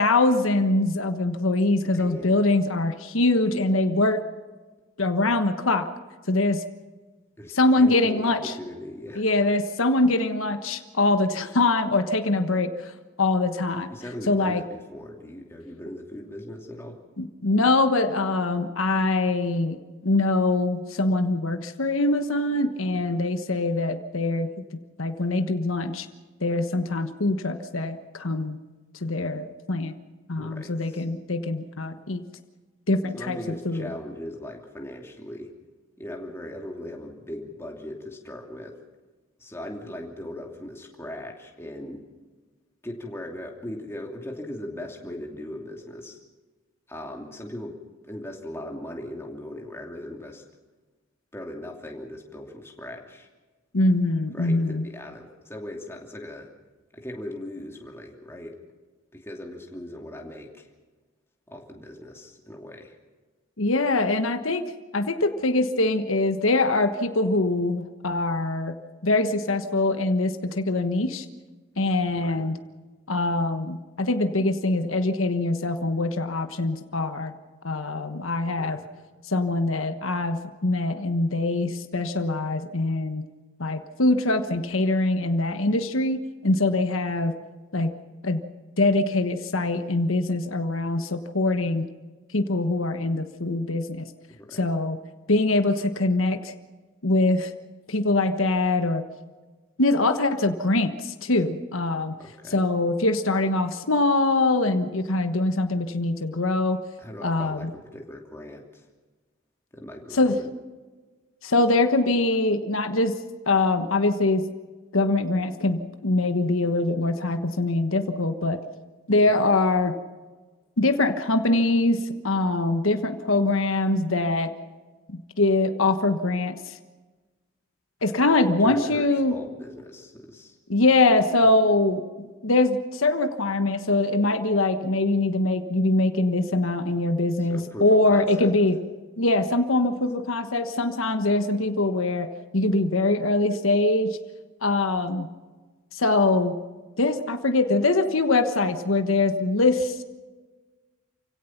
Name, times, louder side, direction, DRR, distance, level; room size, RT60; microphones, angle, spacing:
voice 1, 0.0-4.2 5.0-5.9 6.3-6.6 7.5-8.5 9.1-12.9 13.2-13.9 14.3-14.6 17.2-26.1 26.4-28.6 29.0-30.0 30.3-32.3 32.9-33.4 33.6-33.9 53.7-54.8 63.6-64.6 64.9-68.8 69.0-71.3 71.8-72.6 73.1-77.3 77.6-78.8 79.2-83.2 83.6-87.3 87.7-87.9 88.2-88.4 88.8-91.9 92.3-94.1 94.5-95.0 95.3-96.5 97.0-97.5 97.9-99.0 99.8-102.2 102.5-106.8 107.2-107.7 110.1-110.4 111.4-113.2 113.5-114.5 114.9-118.6 119.1-120.0 120.8-124.5 125.1-126.8 128.0-129.3 130.7-132.0 132.4-138.8 139.2-144.2 144.6-145.3 145.9-146.6 147.0-150.0, left 2 dB, 80° left, 8 dB, 1.4 m, -23 dB
voice 2, 1.8-2.4 7.4-9.2 13.9-17.0 30.4-31.0 33.1-35.5 36.0-38.8 39.4-42.0 42.8-46.2 46.9-47.8 48.0-50.4 51.3-53.3 54.3-56.5 56.9-58.6 59.1-60.7 61.5-62.9 72.1-72.4 78.6-78.8 94.3-94.6 102.2-102.6 107.0-108.9 109.7-110.5 128.6-130.6 137.4-138.5, left 1 dB, 10° left, 1 dB, 2.8 m, -39 dB
28.5 x 17.0 x 6.0 m, 1.3 s
head